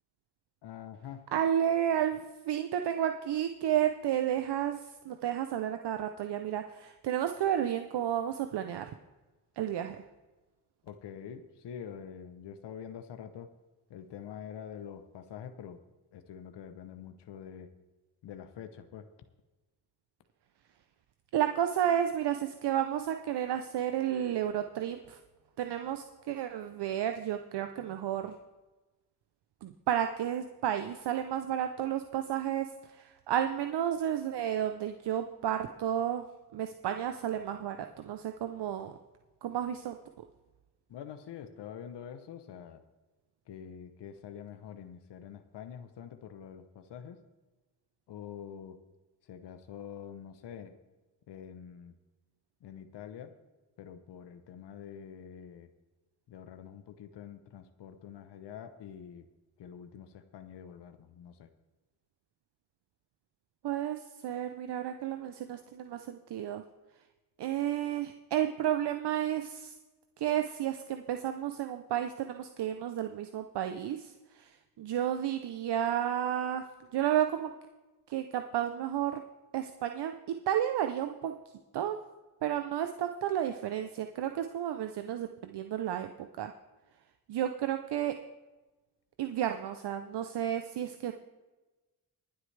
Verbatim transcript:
Ajá. Ale, al fin te tengo aquí que te dejas, no te dejas hablar a cada rato. Ya, mira, tenemos que ver bien cómo vamos a planear el viaje. Ok, sí, eh, yo estaba viendo hace rato, el tema era de los pasajes, pero estoy viendo que depende mucho de, de las fechas, pues. La cosa es, mira, si es que vamos a querer hacer el Eurotrip, tenemos que ver, yo creo que mejor, para qué país sale más barato los pasajes. Al menos desde donde yo parto, España sale más barato. No sé cómo, cómo has visto tú. Bueno, sí, estaba viendo eso, o sea, que, que salía mejor iniciar en España justamente por lo de los pasajes, o si acaso, no sé, en, en Italia, pero por el tema de, de ahorrarnos un poquito en transporte unas allá y que lo último sea España y devolvernos, no sé. Puede ser, mira, ahora que lo mencionas tiene más sentido. Eh, el problema es que si es que empezamos en un país, tenemos que irnos del mismo país. Yo diría, yo lo veo como que, que capaz mejor España. Italia varía un poquito, pero no es tanta la diferencia. Creo que es como mencionas dependiendo la época. Yo creo que invierno, o sea, no sé si es que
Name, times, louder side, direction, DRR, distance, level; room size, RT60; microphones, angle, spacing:
voice 1, 0.6-1.3 10.8-13.5 13.9-15.8 16.1-17.7 18.2-19.1 40.9-42.8 43.5-47.2 48.1-48.8 49.3-50.8 51.3-51.9 52.6-53.3 53.8-55.7 56.3-59.3 59.6-61.5, left 8 dB, 90° left, 9 dB, 0.9 m, -46 dB
voice 2, 1.3-8.9 9.6-10.0 21.3-25.2 25.6-28.3 29.6-36.3 36.5-38.9 39.4-40.0 63.6-66.6 67.4-69.7 70.2-76.6 76.9-77.5 78.1-79.2 79.5-81.3 81.7-82.0 82.4-86.1 86.4-86.5 87.3-88.2 89.2-91.1, right 10 dB, 80° right, 7 dB, 0.7 m, -32 dB
22.5 x 8.1 x 3.3 m, 1.2 s
cardioid pair, 60°, 40 cm